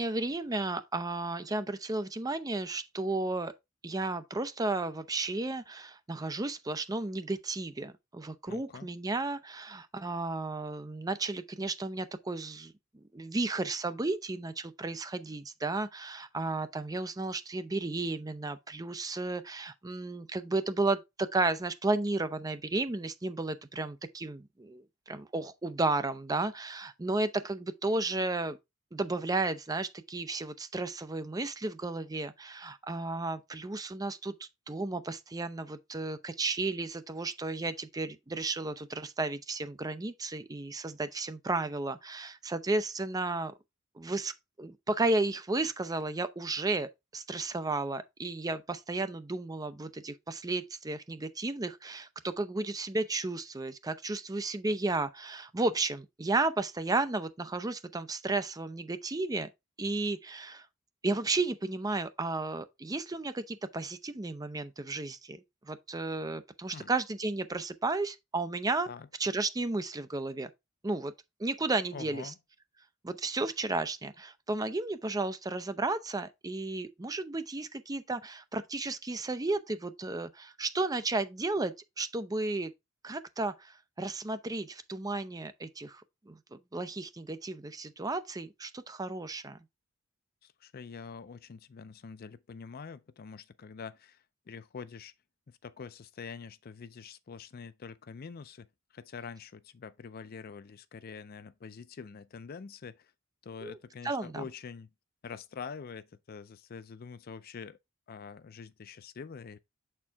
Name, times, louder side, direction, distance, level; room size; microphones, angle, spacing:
voice 1, 0.0-3.5 3.8-28.6 28.9-43.5 44.0-59.5 59.8-60.7 61.0-68.9 69.2-70.5 70.8-71.1 71.4-72.3 73.0-82.7 83.0-89.6 103.6-103.8 104.0-104.4, right 2 dB, 20° right, 0.5 m, -33 dB
voice 2, 8.5-8.9 66.7-66.9 68.9-69.1 71.9-72.4 90.4-95.1 95.5-98.7 98.9-103.1 103.4-104.9 105.2-107.8 108.1-109.6, left 5 dB, 45° left, 0.4 m, -45 dB
7.3 x 4.5 x 3.4 m
head